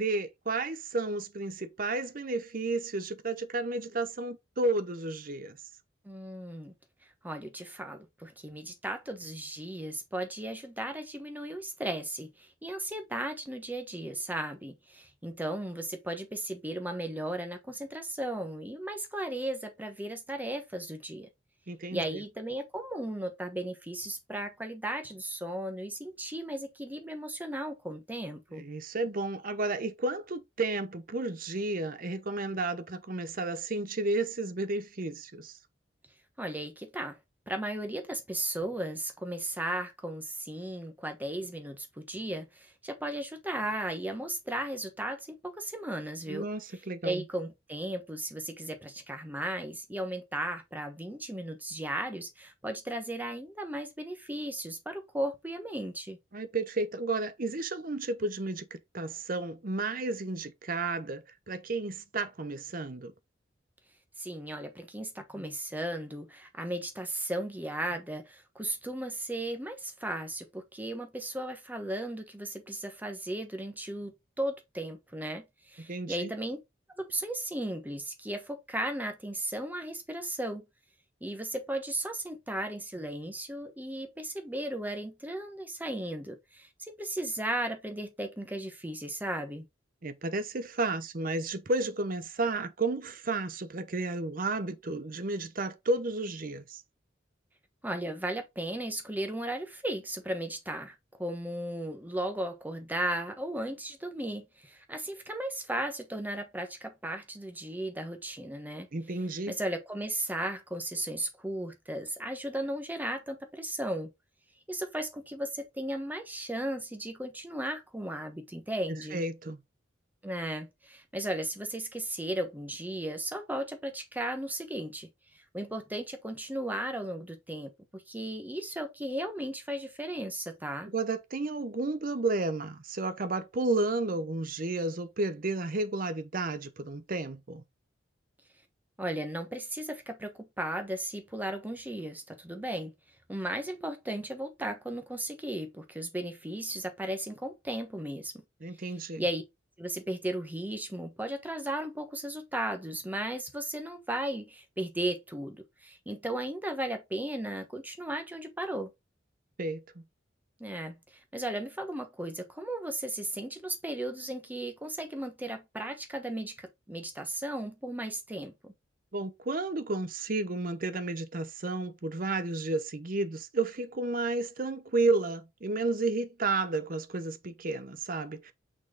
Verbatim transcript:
ver quais são os principais benefícios de praticar meditação todos os dias. Hum, olha, eu te falo, porque meditar todos os dias pode ajudar a diminuir o estresse e a ansiedade no dia a dia, sabe? Então, você pode perceber uma melhora na concentração e mais clareza para ver as tarefas do dia. E Entendi. aí também é comum notar benefícios para a qualidade do sono e sentir mais equilíbrio emocional com o tempo. Isso é bom. Agora, e quanto tempo por dia é recomendado para começar a sentir esses benefícios? Olha aí que tá. Para a maioria das pessoas, começar com cinco a dez minutos por dia já pode ajudar e a mostrar resultados em poucas semanas, viu? Nossa, que E legal. aí, com o tempo, se você quiser praticar mais e aumentar para vinte minutos diários, pode trazer ainda mais benefícios para o corpo e a mente. Ai, perfeito. Agora, existe algum tipo de meditação mais indicada para quem está começando? Sim, olha, para quem está começando, a meditação guiada costuma ser mais fácil, porque uma pessoa vai falando o que você precisa fazer durante o todo o tempo, né? E aí Entendi. também as opções simples, que é focar na atenção à respiração. E você pode só sentar em silêncio e perceber o ar entrando e saindo, sem precisar aprender técnicas difíceis, sabe? É, parece fácil, mas depois de começar, como faço para criar o hábito de meditar todos os dias? Olha, vale a pena escolher um horário fixo para meditar, como logo ao acordar ou antes de dormir. Assim fica mais fácil tornar a prática parte do dia e da rotina, né? Entendi. Mas olha, começar com sessões curtas ajuda a não gerar tanta pressão. Isso faz com que você tenha mais chance de continuar com o hábito, entende? Perfeito. É, mas olha, se você esquecer algum dia, só volte a praticar no seguinte. O importante é continuar ao longo do tempo, porque isso é o que realmente faz diferença, tá? Agora, tem algum problema se eu acabar pulando alguns dias ou perder a regularidade por um tempo? Olha, não precisa ficar preocupada se pular alguns dias, tá tudo bem. O mais importante é voltar quando conseguir, porque os benefícios aparecem com o tempo mesmo. E Entendi. aí, se você perder o ritmo, pode atrasar um pouco os resultados, mas você não vai perder tudo. Então ainda vale a pena continuar de onde parou. Feito. É. Mas olha, me fala uma coisa, como você se sente nos períodos em que consegue manter a prática da medica- meditação por mais tempo? Bom, quando consigo manter a meditação por vários dias seguidos, eu fico mais tranquila e menos irritada com as coisas pequenas, sabe?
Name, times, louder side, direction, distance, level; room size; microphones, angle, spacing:
voice 1, 0.0-5.6 21.7-22.2 28.5-35.5 46.3-47.2 56.3-63.1 75.9-76.3 90.0-96.8 108.9-109.6 119.1-119.6 130.9-137.6 148.6-149.2 159.6-159.8 169.1-178.5, right 2 dB, 50° right, 0.8 m, -32 dB
voice 2, 6.0-6.7 7.2-21.3 21.9-28.6 36.4-37.2 37.5-46.5 47.0-56.2 64.2-76.6 77.0-80.6 81.2-89.7 97.8-108.9 109.5-114.1 114.7-119.2 120.2-125.1 125.3-130.9 139.0-142.9 143.3-148.3 148.9-149.4 149.8-158.9 160.6-168.7, right 1 dB, 10° right, 1.2 m, -36 dB
5.9 x 4.3 x 3.8 m
head